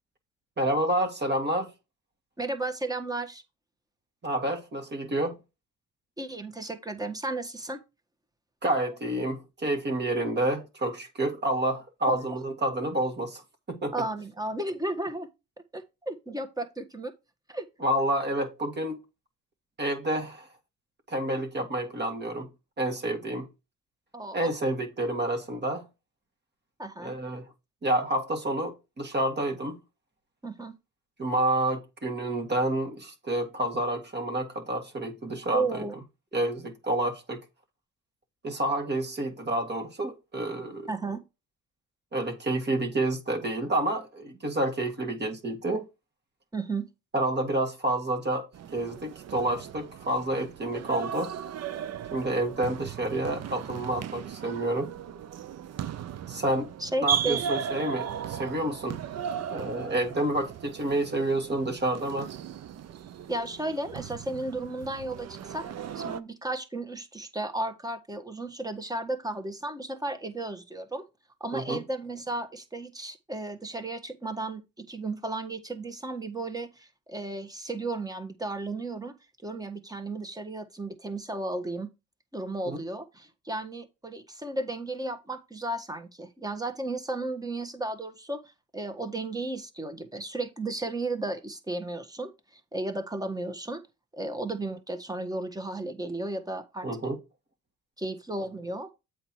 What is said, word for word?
Merhabalar, selamlar. Merhaba, selamlar. Ne haber? Nasıl gidiyor? İyiyim, teşekkür ederim. Sen nasılsın? Gayet iyiyim. Keyfim yerinde. Çok şükür. Allah ağzımızın tadını bozmasın. Amin, amin. Yaprak dökümü. Vallahi evet bugün evde tembellik yapmayı planlıyorum. En sevdiğim, en Oo. sevdiklerim arasında. Aha. Ee, ya hafta sonu dışarıdaydım. Hı hı. Cuma gününden işte pazar akşamına kadar sürekli Oo. dışarıdaydım. Gezdik, dolaştık. Bir saha gezisiydi daha doğrusu. Ee, Aha. Öyle keyfi bir gezi de değildi ama güzel keyifli bir geziydi. Hı hı. Herhalde biraz fazlaca gezdik, dolaştık, fazla etkinlik oldu. Şimdi evden dışarıya adımımı atmak istemiyorum. Sen Şey, ne e, yapıyorsun, şey mi? Seviyor musun? Ee, evde mi vakit geçirmeyi seviyorsun, dışarıda mı? Ya şöyle, mesela senin durumundan yola çıksak, şimdi birkaç gün üst üste arka arkaya uzun süre dışarıda kaldıysam bu sefer evi özlüyorum. Hı Ama hı. evde mesela işte hiç e, dışarıya çıkmadan iki gün falan geçirdiysem bir böyle e, hissediyorum, yani bir darlanıyorum. Diyorum ya, bir kendimi dışarıya atayım, bir temiz hava alayım durumu Hı. oluyor. Yani böyle ikisini de dengeli yapmak güzel sanki. Ya zaten insanın bünyesi, daha doğrusu e, o dengeyi istiyor gibi. Sürekli dışarıyı da isteyemiyorsun e, ya da kalamıyorsun. E, o da bir müddet sonra yorucu hale geliyor ya da Hı artık hı. keyifli olmuyor.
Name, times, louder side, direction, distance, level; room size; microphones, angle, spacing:
voice 1, 0.6-1.7 4.2-5.4 8.6-13.4 13.7-14.1 17.8-19.0 19.8-20.5 21.1-22.5 22.8-23.5 24.3-25.9 27.0-27.5 27.8-29.8 31.2-35.9 36.3-37.4 38.4-40.9 42.1-45.9 47.1-51.3 52.1-54.9 56.3-56.7 57.0-59.0 59.3-62.3 71.5-71.8 82.7-82.8 96.8-97.2, right 1 dB, 35° right, 1.9 m, -29 dB
voice 2, 2.4-3.4 6.2-7.8 12.1-12.4 13.9-15.3 15.7-17.1 17.5-17.7 24.1-24.5 26.8-27.1 30.4-30.7 35.5-36.0 40.9-41.2 46.5-46.9 56.8-57.4 63.3-65.6 65.9-71.0 71.4-79.1 79.4-81.9 82.3-92.3 92.7-93.8 94.1-96.9 98.0-98.9, right 2 dB, 10° right, 1.3 m, -34 dB
sound 1, 48.5-66.2, right 8 dB, 60° right, 0.7 m, -36 dB
8.0 x 4.5 x 4.6 m
cardioid pair, 90°, 30 cm